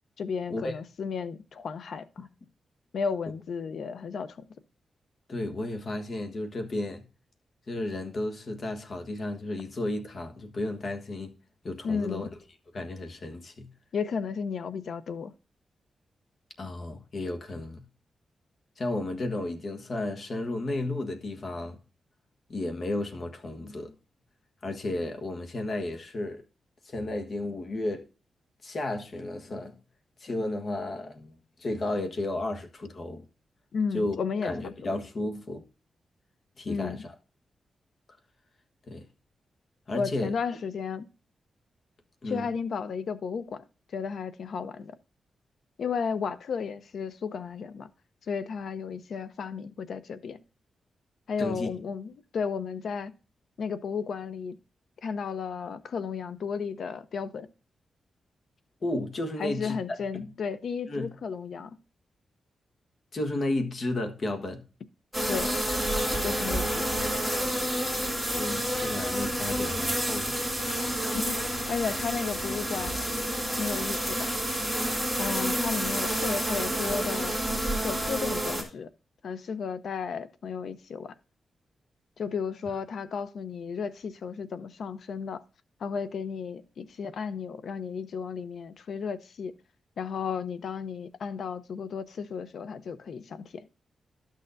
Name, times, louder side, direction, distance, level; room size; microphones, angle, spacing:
voice 1, 0.2-2.1 2.9-4.5 11.8-12.3 13.9-15.3 33.7-34.7 36.7-37.0 39.9-41.1 42.2-43.6 43.9-44.9 45.8-47.9 48.3-50.4 51.3-53.1 53.6-54.5 55.0-57.5 59.4-61.8 65.3-65.5 66.2-66.9 71.1-73.1 73.6-74.3 75.2-77.3 77.7-78.9 79.2-81.1 82.2-85.4 85.8-89.5 90.0-93.6, left 6 dB, 70° left, 0.7 m, -33 dB
voice 2, 5.3-7.0 7.7-11.3 11.6-12.3 12.7-13.7 16.6-17.8 18.8-21.8 22.5-23.9 24.6-26.4 26.8-28.0 28.6-29.8 30.2-33.2 33.9-34.2 34.4-35.6 36.6-37.1 38.1-38.2 38.9-39.1 39.9-40.3 42.2-42.5 51.4-51.7 58.8-59.8 60.1-60.3 60.9-61.1 63.1-64.7 66.4-66.6 68.3-70.4, left 2 dB, 45° left, 1.4 m, -33 dB
sound 1, 65.1-78.6, equal, 10° left, 2.6 m, -29 dB
12.0 x 6.5 x 2.6 m
wide cardioid pair, 115°, 0 cm